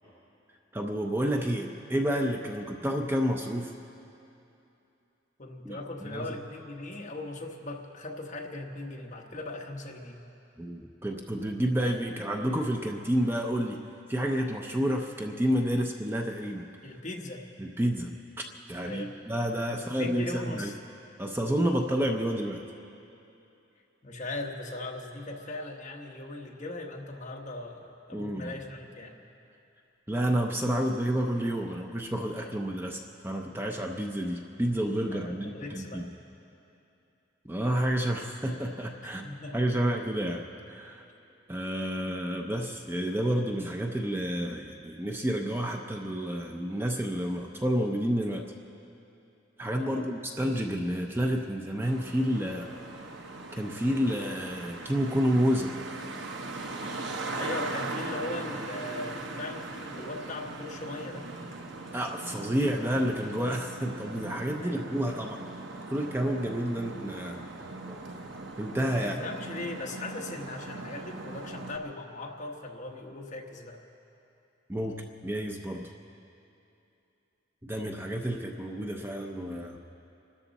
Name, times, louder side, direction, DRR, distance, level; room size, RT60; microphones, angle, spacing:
voice 1, 0.7-3.7 5.6-6.4 10.6-13.8 14.1-16.7 17.6-18.1 18.7-20.7 21.2-22.6 28.1-28.5 30.1-36.0 37.5-39.3 39.5-41.0 41.5-48.5 49.6-52.7 53.6-55.8 60.0-60.1 61.9-65.4 65.9-67.4 67.9-68.0 68.6-69.2 74.7-75.9 77.6-79.8, equal, 10° right, 2 dB, 0.6 m, -30 dB
voice 2, 5.4-10.2 16.8-17.5 18.8-19.2 19.7-20.7 24.0-29.2 35.1-36.1 39.0-39.8 49.8-50.1 57.3-61.3 64.6-64.8 68.9-73.8, left 2 dB, 40° left, 1 dB, 1.2 m, -39 dB
Traffic noise roadway noise, 51.8-71.8, right 2 dB, 75° right, 1.0 m, -40 dB
25.5 x 13.0 x 4.1 m, 2.8 s
head